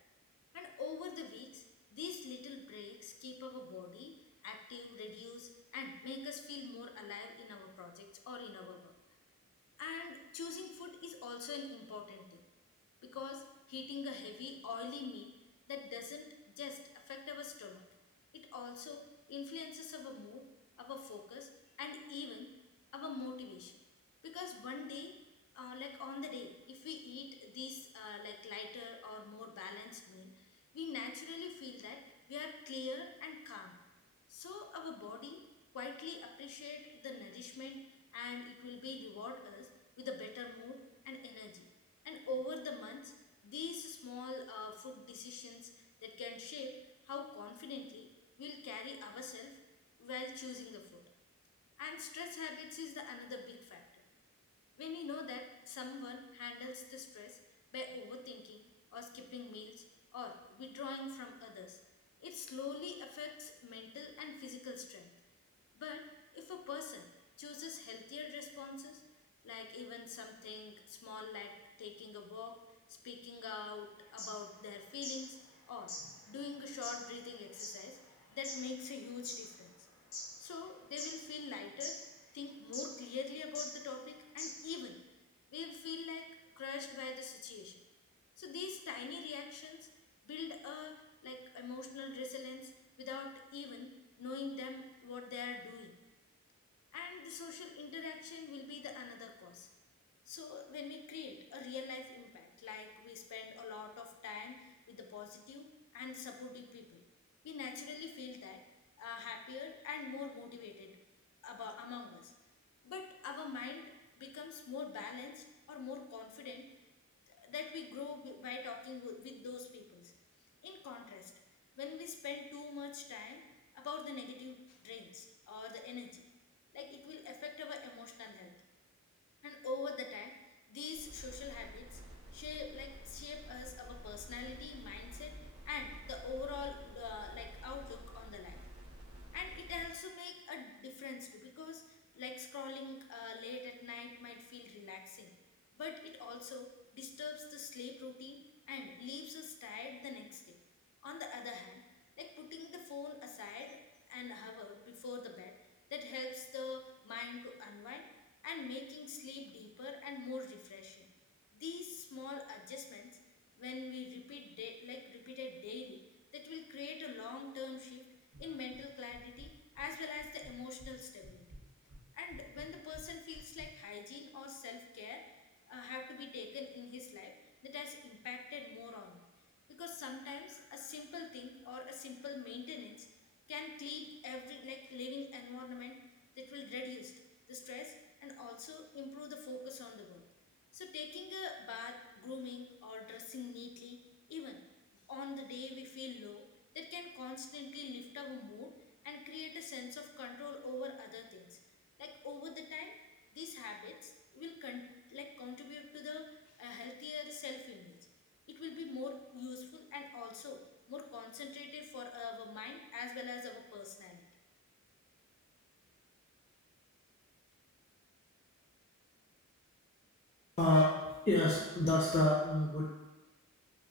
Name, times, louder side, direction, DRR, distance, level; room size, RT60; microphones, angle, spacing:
voice 1, 0.5-1.6 1.9-4.2 4.4-8.9 9.8-12.4 13.0-15.4 15.7-17.9 18.3-20.5 20.8-21.5 21.8-22.5 22.9-23.8 24.2-25.2 25.5-32.0 32.3-33.8 34.3-35.4 35.7-37.8 38.1-39.7 40.0-40.8 41.0-41.7 42.0-43.1 43.4-46.8 47.1-48.1 48.4-49.6 50.0-51.1 51.8-53.8 54.8-57.4 57.7-59.8 60.1-61.8 62.2-65.2 65.8-66.1 66.3-67.1 67.4-69.0 69.4-72.6 72.9-75.4 75.7-76.0 76.3-78.0 78.3-79.7 80.4-82.0 82.3-85.0 85.5-86.3 86.6-87.8 88.4-89.9 90.2-92.7 93.0-96.0 96.9-99.7 100.3-107.0 107.4-108.6 109.0-111.0 111.4-112.3 112.8-116.7 117.3-120.1 120.6-121.3 121.8-123.4 123.7-126.2 126.7-128.6 129.4-130.4 130.7-132.0 132.3-135.4 135.7-138.6 139.3-145.4 145.8-150.6 151.0-151.9 152.2-153.8 154.1-155.5 155.9-158.1 158.4-161.1 161.5-163.1 163.6-166.0 166.3-168.1 168.4-171.5 172.2-175.3 175.7-177.4 177.6-179.3 179.7-183.1 183.5-186.0 186.4-187.1 187.5-187.9 188.2-190.2 190.7-194.0 194.3-194.6 195.1-196.5 196.7-198.8 199.0-201.6 202.0-203.0 203.3-208.0 208.5-210.6 210.9-214.3, left 5 dB, 90° left, 5 dB, 0.4 m, -45 dB
sound 1, 74.1-75.2 75.5-75.6 75.9-79.4 79.9-80.7 81.0-81.5 81.8-81.9 82.7-83.0 83.5-83.7 84.0-84.1 84.4-84.7, left 2 dB, 70° left, 1.0 m, -44 dB
sound 2, 130.9-139.9, right 1 dB, 85° right, 1.1 m, -51 dB
sound 3, 168.3-168.8 169.1-169.9 170.2-170.9 171.2-173.7, right 1 dB, 65° right, 0.6 m, -54 dB
voice 2, 220.6-222.9, left 1 dB, 25° left, -5 dB, 0.4 m, -29 dB
4.8 x 2.1 x 2.6 m, 1.1 s
head